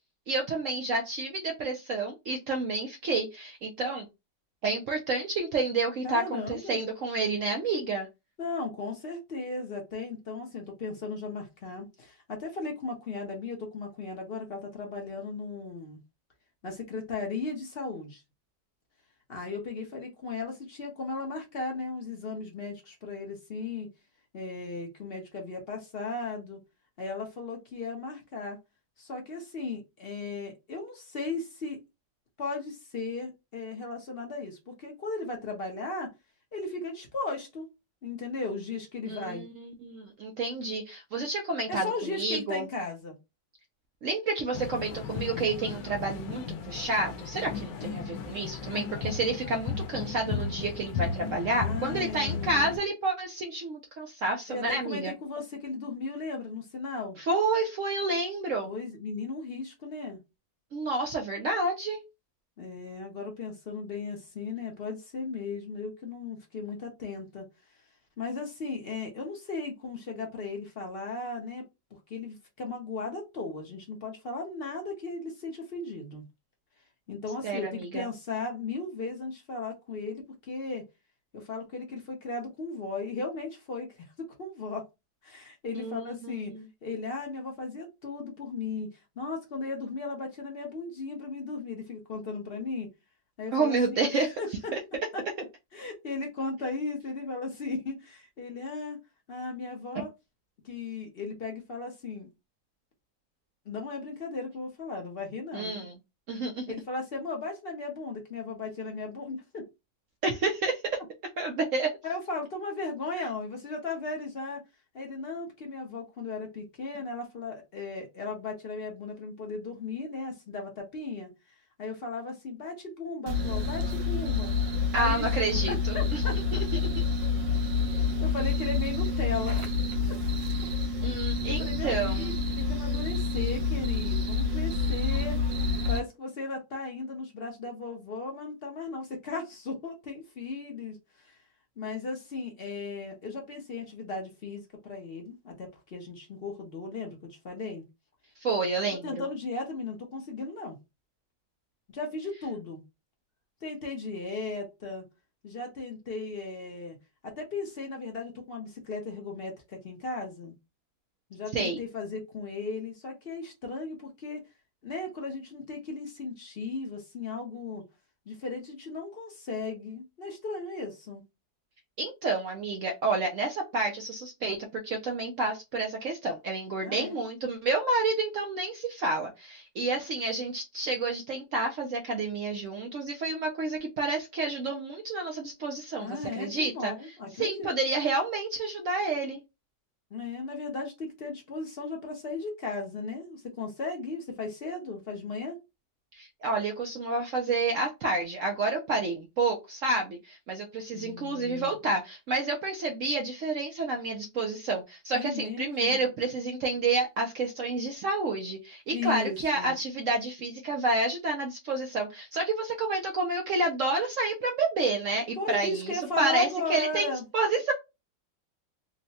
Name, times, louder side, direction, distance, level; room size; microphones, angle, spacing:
voice 1, 0.3-4.1 4.6-8.1 39.1-41.9 42.2-42.6 44.0-55.1 57.2-58.7 60.7-62.0 77.4-78.1 85.7-86.6 93.5-94.3 94.7-94.8 105.5-105.9 106.3-106.6 110.2-110.8 111.4-112.0 124.9-125.7 126.1-126.2 131.0-132.3 148.4-149.1 161.5-161.8 172.0-186.9 187.4-189.4 196.1-217.7, right 3 dB, 70° right, 0.7 m, -29 dB
voice 2, 6.0-6.8 8.4-16.0 16.6-18.2 19.3-23.9 24.3-26.6 27.0-28.6 29.0-31.8 32.4-36.1 36.5-37.7 38.0-39.4 41.7-43.2 51.5-52.7 54.5-57.2 58.6-60.2 62.6-67.5 68.2-71.6 71.9-76.2 77.1-80.8 81.3-83.9 84.2-84.8 85.2-86.5 86.8-88.9 89.2-92.9 93.4-93.8 94.1-94.7 95.1-95.2 95.7-99.0 99.3-100.1 100.6-102.3 103.7-105.8 106.7-109.6 112.0-114.6 114.9-121.3 121.8-124.5 124.9-125.3 125.7-126.4 128.2-129.7 131.5-135.4 135.9-141.4 141.8-147.8 149.0-150.8 151.9-152.8 153.6-155.0 155.4-157.0 157.2-160.5 161.3-164.4 164.8-167.8 168.3-171.2 176.8-177.3 186.0-187.7 190.1-195.6 200.9-201.7 205.1-206.1 208.9-209.7 215.4-217.2, left 3 dB, 50° left, 0.7 m, -36 dB
sound 1, 44.5-52.8, left 6 dB, 80° left, 1.2 m, -35 dB
sound 2, 123.3-136.0, left 4 dB, 85° right, 1.6 m, -28 dB
3.8 x 2.1 x 2.7 m
omnidirectional pair, 1.9 m